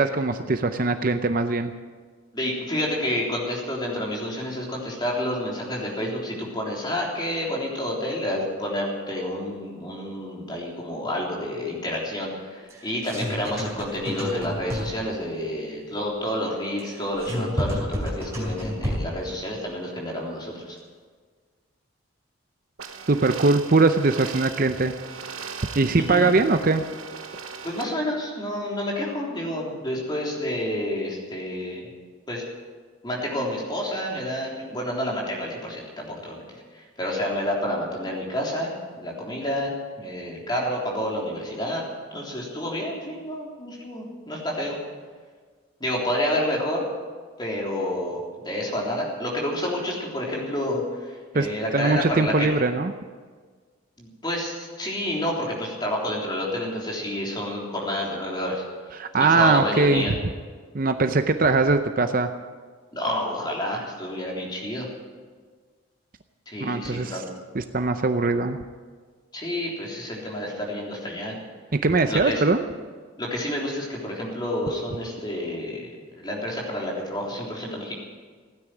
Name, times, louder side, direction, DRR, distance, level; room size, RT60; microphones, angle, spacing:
voice 1, 0.0-1.7 23.1-24.9 25.8-26.8 51.3-51.5 51.7-52.9 59.0-60.1 60.7-62.3 66.6-67.2 67.5-68.6 71.7-72.6, right 3 dB, 40° right, 8 dB, 0.6 m, -21 dB
voice 2, 2.3-20.8 26.0-26.4 27.6-31.8 32.3-32.4 33.0-36.4 37.0-41.8 42.1-44.8 45.8-46.9 47.4-52.5 54.0-58.6 59.1-60.1 62.9-64.9 66.5-67.3 69.3-71.3 72.1-72.4 73.2-75.9 76.1-77.9, left 1 dB, 20° left, -3 dB, 3.5 m, -29 dB
sound 1, 12.7-15.1 16.8-19.2, equal, 15° right, 4.9 m, -30 dB
sound 2, 22.8-27.8, right 6 dB, 80° right, 1.3 m, -39 dB
16.5 x 9.5 x 9.3 m, 1.5 s
head